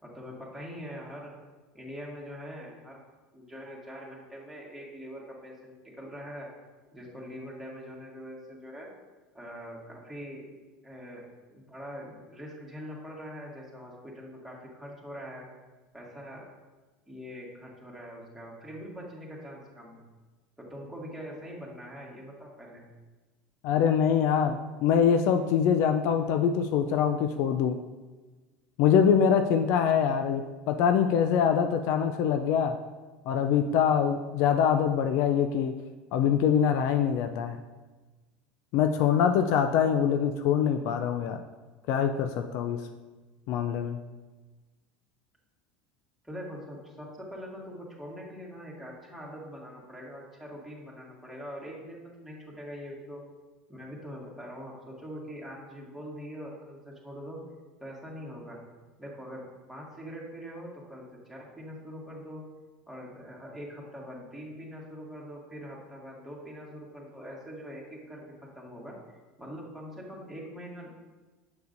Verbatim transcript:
और तुम्हें पता ही है, हर इंडिया में जो है, हर जो है चार घंटे में एक लीवर का पेशेंट निकल रहा है, जिसको लीवर डैमेज होने की वजह से जो है अ, काफी अ, बड़ा रिस्क झेलना पड़ रहा है। जैसे हॉस्पिटल में काफी खर्च हो रहा है, पैसा ये खर्च हो रहा है उसका, फिर भी बचने का चांस कम है। तो तुमको भी क्या ऐसा ही बनना है, ये बताओ पहले। अरे नहीं यार, मैं ये सब चीजें जानता हूँ तभी तो सोच रहा हूँ कि छोड़ दूँ। मुझे भी मेरा चिंता है यार, पता नहीं कैसे आदत अचानक से लग गया और अभी इतना ज्यादा आदत बढ़ गया ये कि अब इनके बिना रहा ही नहीं जाता है। मैं छोड़ना तो चाहता ही हूँ लेकिन छोड़ नहीं पा रहा हूँ यार। क्या ही कर सकता हूँ इस मामले में। तो देखो, सब सबसे पहले ना तुमको छोड़ने के लिए ना एक अच्छा आदत बनाना पड़ेगा, अच्छा रूटीन बनाना पड़ेगा, और एक दिन में तो नहीं छूटेगा ये तो। मैं भी तुम्हें बता रहा हूँ, आप सोचोगे कि आज बोल दिए और कल से छोड़ दो, तो ऐसा नहीं होगा। देखो, अगर पांच सिगरेट पी रहे हो तो कल से चार पीना शुरू कर दो, और अ, एक हफ्ता बाद तीन पीना शुरू कर दो, फिर हफ्ता बाद दो पीना शुरू कर दो, ऐसे जो है एक एक करके खत्म होगा। मतलब कम से कम एक महीना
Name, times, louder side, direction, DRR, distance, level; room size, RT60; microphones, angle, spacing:
voice 1, 0.0-1.3 1.7-3.0 3.3-6.5 6.9-8.9 9.3-10.4 10.8-15.5 15.9-16.5 17.1-20.0 20.6-22.8 46.2-53.2 53.7-57.4 57.8-58.6 59.0-62.4 62.9-70.9, equal, ahead, -4 dB, 2.0 m, -43 dB
voice 2, 23.6-27.8 28.8-32.8 33.3-35.7 36.1-37.6 38.7-41.4 41.9-42.8 43.5-44.0, left 8 dB, 60° left, 6 dB, 0.4 m, -24 dB
6.7 x 6.6 x 2.6 m, 1.2 s
hypercardioid pair, 80°, 5 cm